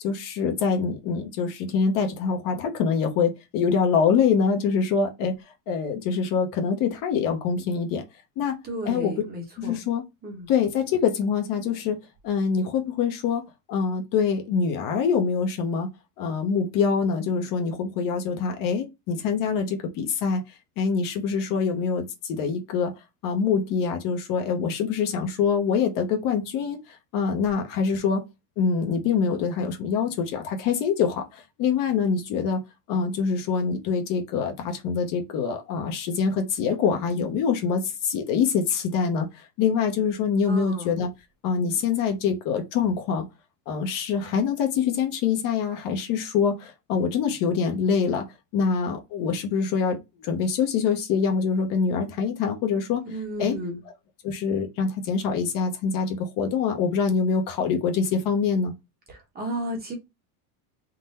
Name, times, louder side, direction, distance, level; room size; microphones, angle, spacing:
voice 1, 0.0-5.4 5.7-8.0 8.4-8.6 8.8-9.1 9.6-10.0 10.5-13.4 13.7-15.9 16.2-20.4 20.8-22.9 23.2-28.2 28.6-32.6 32.9-41.1 41.4-43.2 43.7-48.3 48.5-53.0 53.4-53.6 54.2-58.7, left 6 dB, 45° left, 0.7 m, -25 dB
voice 2, 8.6-9.8 10.2-10.5 40.5-40.9 53.1-53.8 59.1-59.9, right 1 dB, 20° right, 1.0 m, -33 dB
3.8 x 2.1 x 4.0 m
cardioid pair, 155°, 48 cm